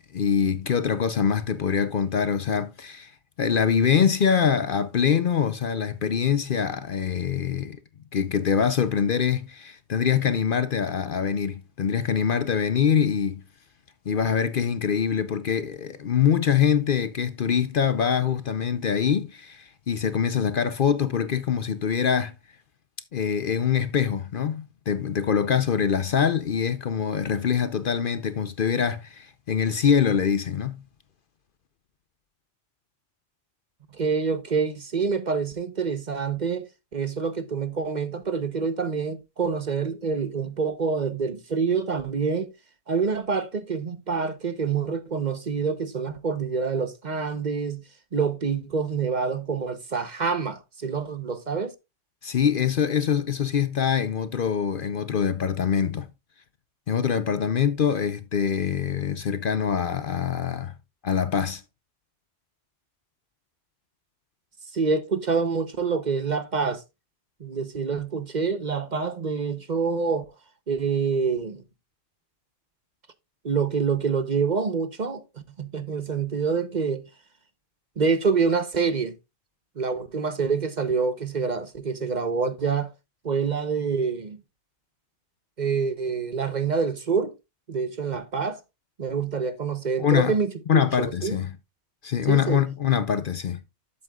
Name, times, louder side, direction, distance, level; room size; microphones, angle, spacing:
voice 1, 0.1-3.1 3.4-7.8 8.1-13.4 14.1-22.3 23.1-30.8 52.2-56.1 56.9-60.7 61.0-61.6 90.0-90.3 90.7-91.6 92.0-93.6, left 7 dB, 55° left, 0.7 m, -24 dB
voice 2, 33.9-42.5 42.9-47.8 48.1-51.7 64.7-66.8 67.4-70.2 70.7-71.6 73.4-75.2 75.6-77.1 78.0-79.1 79.8-82.9 83.2-84.4 85.6-87.3 87.7-88.6 89.0-91.4 92.3-92.6, right 5 dB, 40° right, 0.9 m, -26 dB
11.5 x 7.7 x 2.3 m
omnidirectional pair, 1.2 m